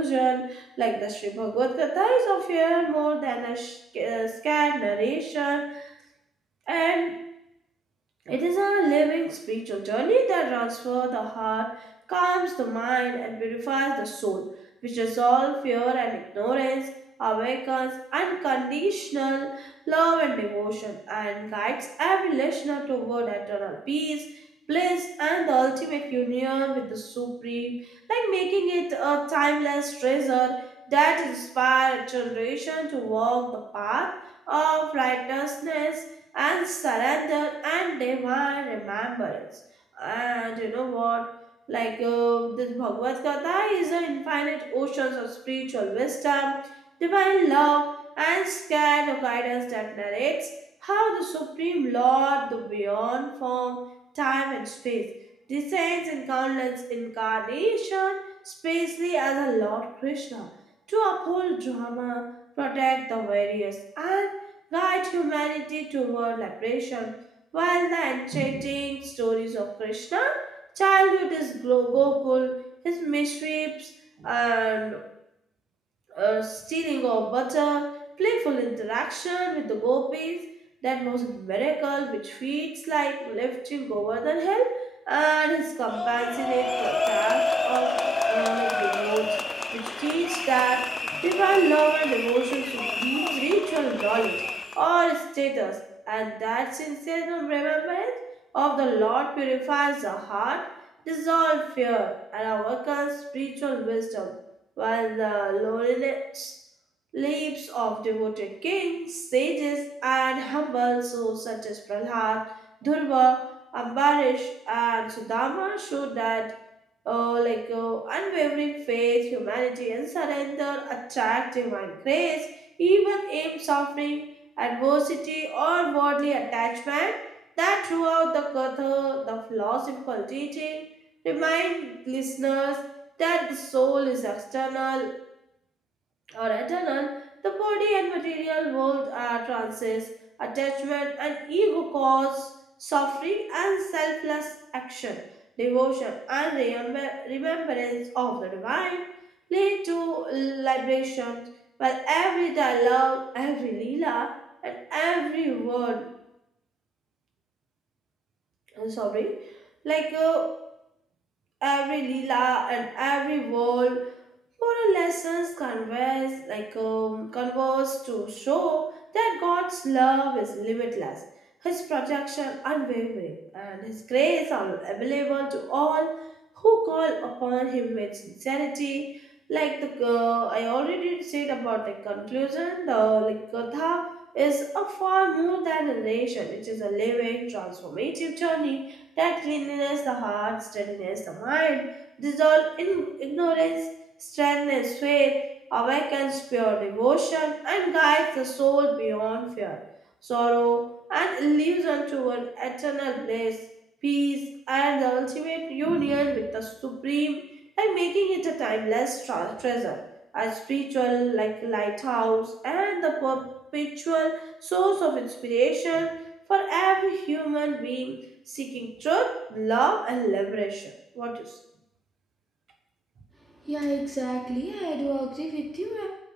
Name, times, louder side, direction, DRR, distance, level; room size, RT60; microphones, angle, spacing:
voice 1, 0.0-5.9 6.7-7.2 8.3-14.5 14.8-16.9 17.2-24.2 24.7-27.8 28.1-34.1 34.5-36.0 36.3-39.5 40.0-41.3 41.7-46.6 47.0-47.9 48.2-50.5 50.8-53.8 54.2-55.1 55.5-60.5 60.9-62.3 62.6-64.3 64.7-67.1 67.5-70.4 70.8-72.5 72.8-73.9 74.2-75.0 76.1-77.9 78.2-80.4 80.8-84.8 85.1-89.3 89.7-90.9 91.2-94.4 94.8-95.8 96.1-98.2 98.5-100.7 101.1-104.3 104.8-106.5 107.1-112.4 112.8-113.5 113.7-116.5 117.0-122.5 122.8-124.3 124.6-127.2 127.6-130.8 131.2-132.8 133.2-135.1 136.3-137.2 137.4-140.1 140.4-142.5 142.8-145.2 145.6-149.0 149.5-151.5 151.8-154.3 154.6-156.1 158.7-159.3 159.8-160.5 161.6-164.0 164.6-171.2 171.6-176.2 176.6-179.1 179.5-191.8 192.2-193.8 194.2-195.4 195.7-199.8 200.2-203.6 204.0-207.4 207.8-210.0 210.3-213.4 213.7-216.2 216.5-218.2 218.5-221.5, right 4 dB, 70° right, 4 dB, 1.2 m, -26 dB
sound 1, 85.9-94.8, left 3 dB, 20° left, 0.4 m, -28 dB
voice 2, 223.6-226.1, right 1 dB, 20° right, -3 dB, 1.6 m, -30 dB
8.3 x 3.5 x 5.4 m, 0.81 s
cardioid pair, 90°, 0 cm